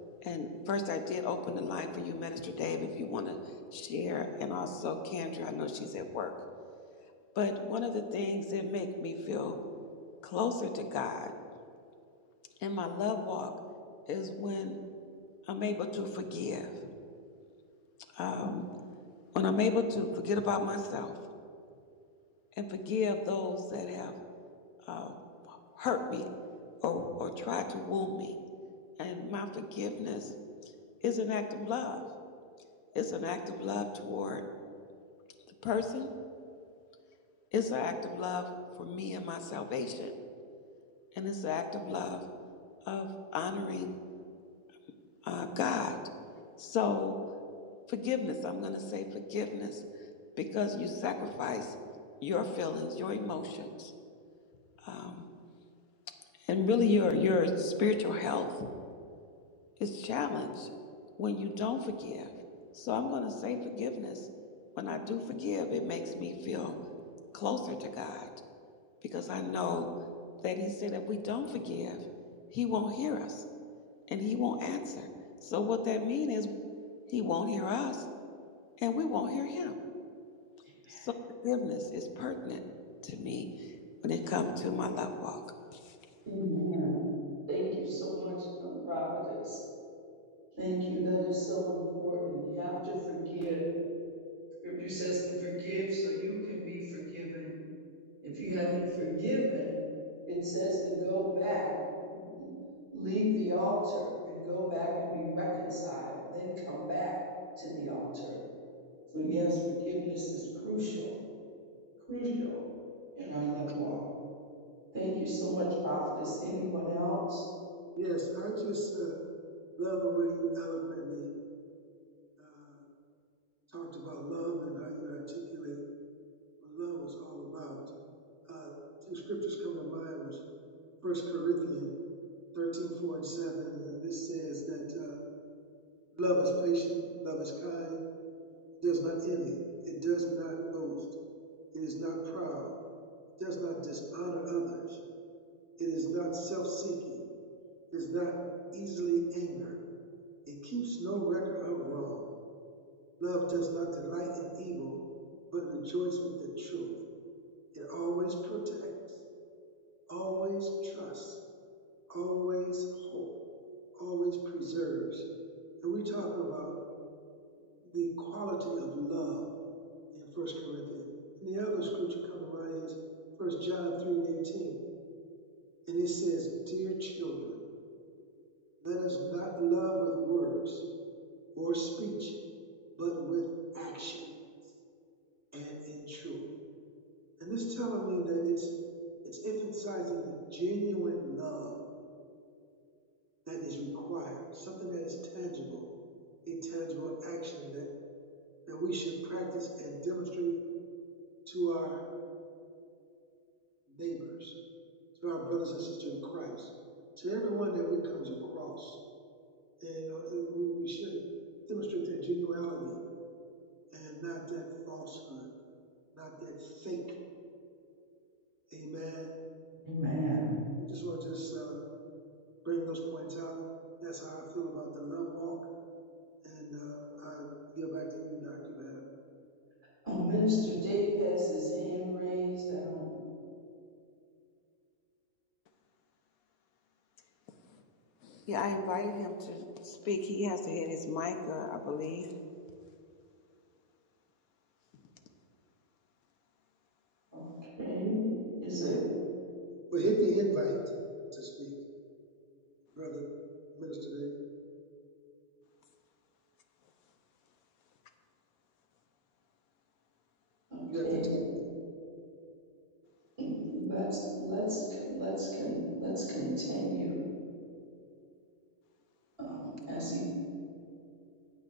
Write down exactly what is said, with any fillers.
And first, I did open the line for you, Minister Dave, if you want to share, and also Kendra, I know she's at work. But one of the things that make me feel closer to God in my love walk is when I'm able to forgive. Um, when I'm able to forget about myself and forgive those that have uh, hurt me or, or tried to wound me. And my forgiveness is an act of love. It's an act of love toward the person. It's an act of love for me and my salvation. And it's an act of love of honoring uh, God. So forgiveness, I'm going to say forgiveness, because you sacrifice your feelings, your emotions, um, and really your, your spiritual health is challenged when you don't forgive. So I'm going to say forgiveness. When I do forgive, it makes me feel closer to God, because I know that He said if we don't forgive, He won't hear us and He won't answer. So what that means is He won't hear us and we won't hear Him. So forgiveness is pertinent to me when it comes to my love walk. Amen. Thank you so much, Prophetess. Thank you. That is so important. You have to forgive. Scripture says to forgive so you can be forgiven. If you haven't forgiven, it says to go back, leave the altar and go back and be reconciled, then come back to the altar. So yes, forgiveness is crucial, crucial in our love walk. Thank you so much, Prophetess. Anyone else? Yes, I just uh, love the way you eloquently uh, talked about love and how you articulate what love was all about. Uh, two scriptures come to mind was First Corinthians thirteen, four and seven, and this says that uh, love is patient, love is kind, it does not envy, it does not boast, it is not proud, it does not dishonor others, it is not self-seeking, it is not easily angered, it keeps no record of wrong. Love does not delight in evil, but rejoice with the truth. It always protects, always trusts, always hope, always preserves. And we talk about the quality of love in First Corinthians. And the other scripture coming to mind is First John three and eighteen. And it says, "Dear children, let us not love with words or speech, but with actions and in truth." And this is telling me that it's it's emphasizing the genuine love that is required, something that is tangible, a tangible action that, that we should practice and demonstrate to our neighbors, to our brothers and sisters in Christ, to everyone that we come across. And you know, we, we should demonstrate that genuality and not that falsehood, not that fake. Amen. Amen. I just want to just uh, bring those points out. That's how I feel about the love walk. And uh, I'll give back to you, Doctor Bab. Um, Minister Dave has his hand raised. I don't. Yeah, I invited him to speak. He has to hit his mic, uh, I believe. Okay. Is it? Well, hit the invite to speak, Brother Minister Dave. Okay. Let's let's let's con, let's continue. Um, as he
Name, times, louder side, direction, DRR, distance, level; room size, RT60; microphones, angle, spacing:
voice 1, 0.2-6.3 7.4-9.6 10.2-11.3 12.6-13.5 14.1-14.8 15.4-16.7 18.1-18.7 19.3-21.1 22.6-24.1 24.8-25.1 25.4-26.2 26.8-28.3 29.0-30.3 30.6-30.7 31.0-32.0 32.9-34.4 35.5-36.1 37.5-40.1 41.1-42.3 42.8-43.9 45.2-46.0 46.6-47.2 47.9-50.1 50.4-51.8 52.2-53.9 54.8-55.3 56.4-58.7 59.8-60.7 61.2-62.3 62.7-64.3 64.8-66.8 67.3-68.3 69.0-69.9 70.4-72.1 72.5-73.4 74.1-75.1 75.4-76.6 77.1-78.1 78.8-79.7 80.9-81.1 81.4-82.6 83.0-83.8 84.0-85.4 85.7-86.0 237.7-237.8 238.2-242.3, left 4 dB, 75° left, 7 dB, 1.1 m, -33 dB
voice 2, 86.3-87.0 87.5-89.6 90.5-93.8 94.6-97.6 98.2-99.8 100.3-101.7 102.1-102.5 102.9-107.1 107.6-108.4 109.1-111.1 112.1-112.6 113.1-114.0 114.9-117.4 219.8-220.6 230.0-233.1 247.3-247.5 247.8-249.0 260.7-261.4 263.4-267.3 269.4-270.3, equal, 40° right, -8 dB, 2.8 m, -33 dB
voice 3, 117.9-119.2 119.7-121.3 122.4-122.8 123.7-125.8 126.6-127.8 128.4-128.7 129.1-130.4 131.0-131.9 132.5-135.2 136.1-138.0 138.8-141.0 141.7-142.7 143.4-145.0 145.8-147.2 147.9-148.4 148.7-149.7 150.5-152.2 153.2-155.0 155.5-156.9 157.7-159.2 160.1-161.4 162.1-163.3 163.9-165.3 165.8-166.8 167.8-169.5 170.1-171.0 171.4-172.9 173.4-174.8 175.9-177.6 178.8-180.8 181.5-182.4 183.0-184.3 185.5-186.4 187.4-188.7 189.2-191.7 193.5-195.9 196.5-197.9 198.7-200.6 201.5-202.0 203.9-204.6 205.2-206.7 207.2-209.0 209.8-211.2 211.7-212.9 213.9-215.5 216.1-217.2 218.7-219.3 220.8-221.8 222.6-223.6 224.0-225.6 226.4-229.0 248.7-249.0 249.9-250.8 251.3-251.7 252.9-253.3 253.8-254.4 260.9-261.7, right 2 dB, 10° right, -3 dB, 1.4 m, -35 dB
15.0 x 8.3 x 2.5 m, 2.4 s
omnidirectional pair, 1.5 m